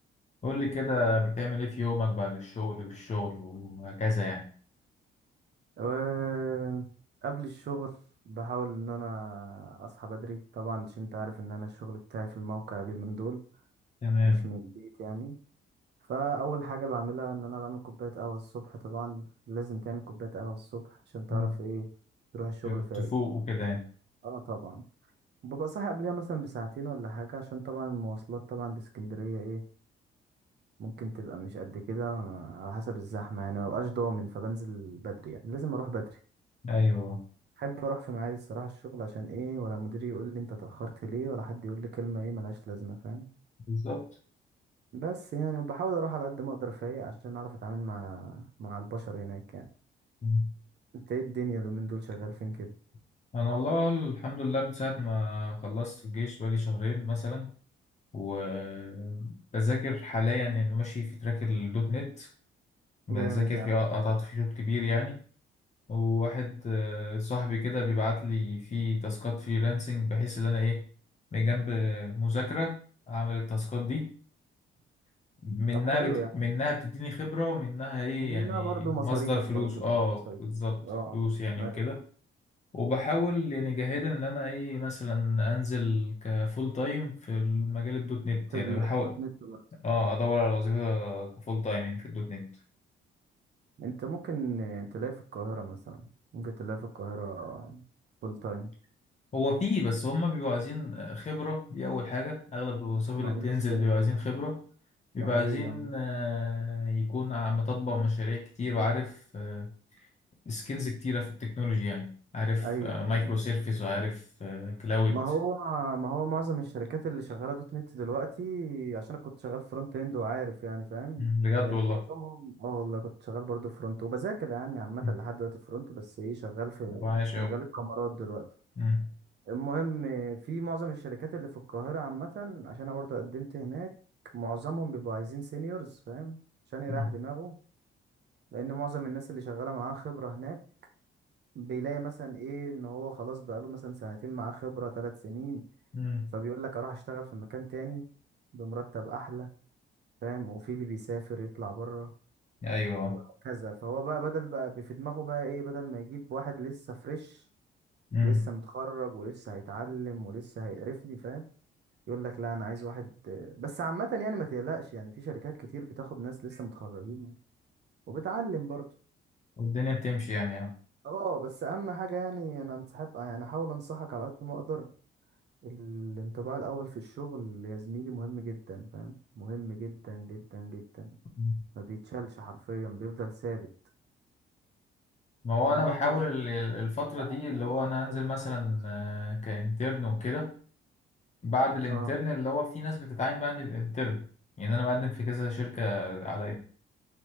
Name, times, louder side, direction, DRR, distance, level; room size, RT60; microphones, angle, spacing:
voice 1, 0.4-4.4 14.0-14.5 21.3-21.6 22.6-23.8 36.6-37.2 43.7-44.1 50.2-50.5 53.3-57.5 58.1-62.3 63.1-65.2 65.9-70.8 71.3-72.8 73.1-74.1 75.4-80.8 81.1-82.0 82.7-89.2 89.8-92.5 99.3-104.6 105.1-109.7 110.5-115.2 121.2-122.0 125.0-125.1 127.0-127.5 128.8-129.1 136.9-137.1 145.9-146.3 152.6-153.2 158.1-158.5 169.6-170.7 181.4-181.6 185.4-190.6 191.4-194.3 194.6-196.6, left 3 dB, 35° left, 0 dB, 0.8 m, -30 dB
voice 2, 5.8-6.9 7.2-7.9 8.2-13.4 14.2-15.4 16.1-21.9 22.3-23.1 24.2-24.8 25.4-29.6 30.8-36.2 37.6-43.3 44.9-49.7 51.1-52.7 63.1-63.8 75.7-76.3 78.2-79.7 80.1-80.4 80.8-81.2 81.6-82.0 88.5-89.6 93.8-97.8 98.2-98.7 103.2-103.9 105.2-105.9 112.6-113.3 115.1-128.5 129.5-133.9 134.3-136.4 136.7-137.6 138.5-140.6 141.5-145.6 146.3-148.1 148.5-149.5 150.2-152.1 153.1-157.4 158.2-161.5 162.1-167.4 168.1-168.9 171.0-174.9 175.6-181.1 181.7-183.7 185.7-186.2 186.8-187.8 188.0-188.2 188.6-188.7 191.9-192.1, right 4 dB, 60° right, 4 dB, 0.8 m, -36 dB
3.4 x 3.0 x 3.0 m, 0.43 s
cardioid pair, 90°, 20 cm